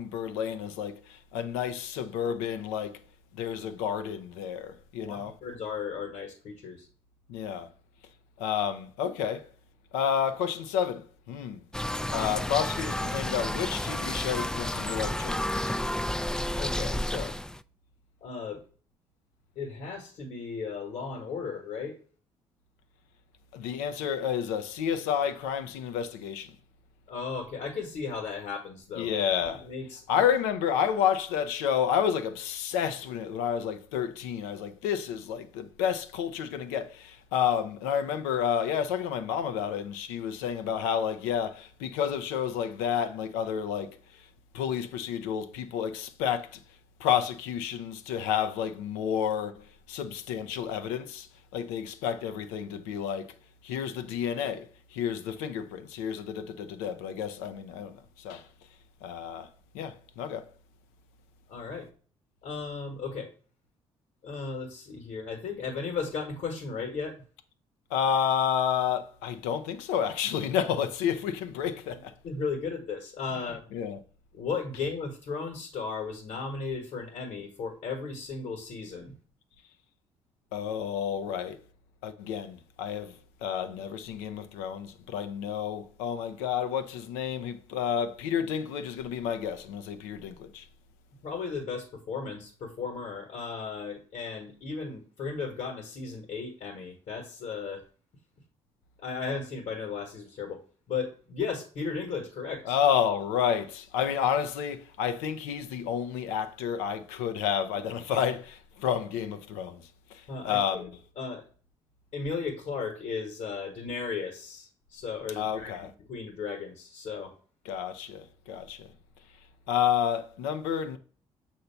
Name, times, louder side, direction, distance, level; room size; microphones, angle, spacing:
voice 1, 0.0-3.0 3.3-5.3 7.3-7.7 8.4-9.5 9.9-11.6 12.1-15.7 23.5-26.5 29.0-29.7 30.1-44.0 44.5-46.6 47.0-51.3 51.5-53.3 53.6-58.5 59.0-59.5 59.7-60.4 67.9-72.1 73.7-74.0 80.5-81.6 82.0-83.2 83.4-90.6 102.7-109.8 110.1-110.9 115.4-115.9 117.7-118.9 119.7-121.0, left 8 dB, 85° left, 0.6 m, -30 dB
voice 2, 5.0-6.9 16.5-17.4 18.2-18.6 19.5-22.0 27.1-29.1 29.6-30.2 61.5-61.9 62.4-63.3 64.2-67.2 71.9-73.6 74.3-79.2 91.2-97.8 99.0-100.6 100.9-102.8 110.3-110.9 111.2-111.4 112.1-117.3, left 5 dB, 65° left, 1.4 m, -35 dB
sound 1, 11.7-17.6, left 1 dB, 5° left, 0.4 m, -31 dB
6.7 x 2.8 x 5.6 m
hypercardioid pair, 55°, 13 cm